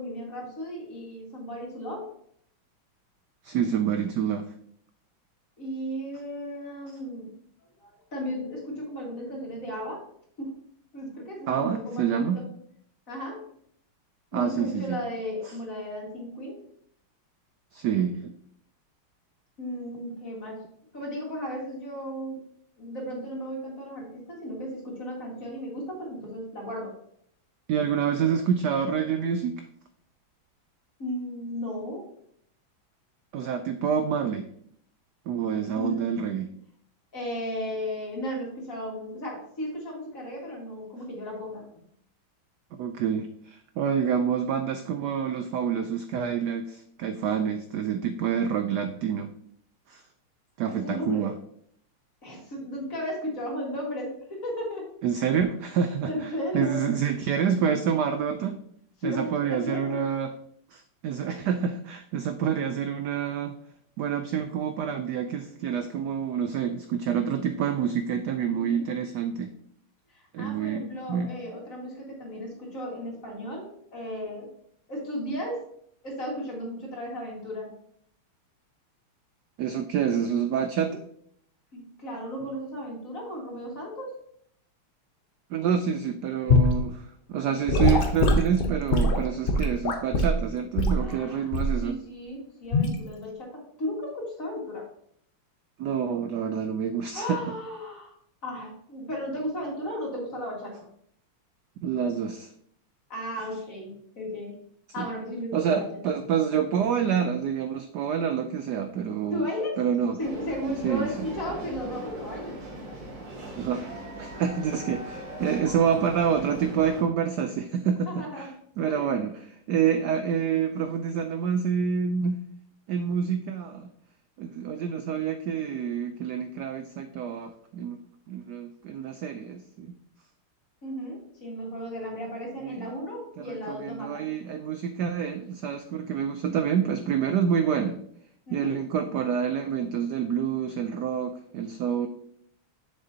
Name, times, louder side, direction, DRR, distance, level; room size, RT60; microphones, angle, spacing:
voice 1, 0.0-2.1 5.6-7.3 7.8-10.0 10.4-10.5 10.9-12.5 13.1-13.4 14.3-16.6 19.6-20.6 20.9-22.4 22.8-27.0 31.0-32.1 35.8-36.0 37.1-41.8 50.7-51.4 52.2-54.9 56.1-56.8 59.0-60.0 68.5-68.9 70.1-74.5 74.9-75.6 76.0-77.7 81.7-84.1 91.0-91.5 91.8-94.9 97.1-98.2 98.4-100.9 103.1-104.6 104.9-105.9 109.3-109.8 110.2-112.6 118.1-118.5 118.8-119.1 130.8-134.3 138.5-138.7, equal, 40° left, -2 dB, 2.2 m, -35 dB
voice 2, 3.4-4.5 11.5-12.4 14.3-15.0 17.7-18.3 27.7-29.7 33.3-34.5 35.3-36.5 42.8-49.3 49.9-50.0 50.6-51.3 55.0-58.6 59.0-60.3 60.7-63.5 64.0-69.5 70.3-71.3 79.6-81.0 85.5-91.9 95.8-97.4 101.8-102.5 105.0-105.1 105.5-109.5 109.8-110.2 110.8-111.3 113.5-113.9 114.2-118.5 118.8-122.4 122.9-123.9 124.4-128.0 128.3-130.0 132.6-132.9 133.4-138.0 138.5-142.1, right 7 dB, 80° right, 8 dB, 0.9 m, -27 dB
Gurgling / Sink (filling or washing) / Liquid, 86.5-86.8 87.7-90.4 90.8-91.0 91.5-91.8 92.7-92.9, left 2 dB, 85° left, 0.4 m, -22 dB
sound 1, 110.2-117.0, right 1 dB, 60° right, 2.4 m, -39 dB
7.3 x 6.7 x 2.7 m, 0.67 s
omnidirectional pair, 2.3 m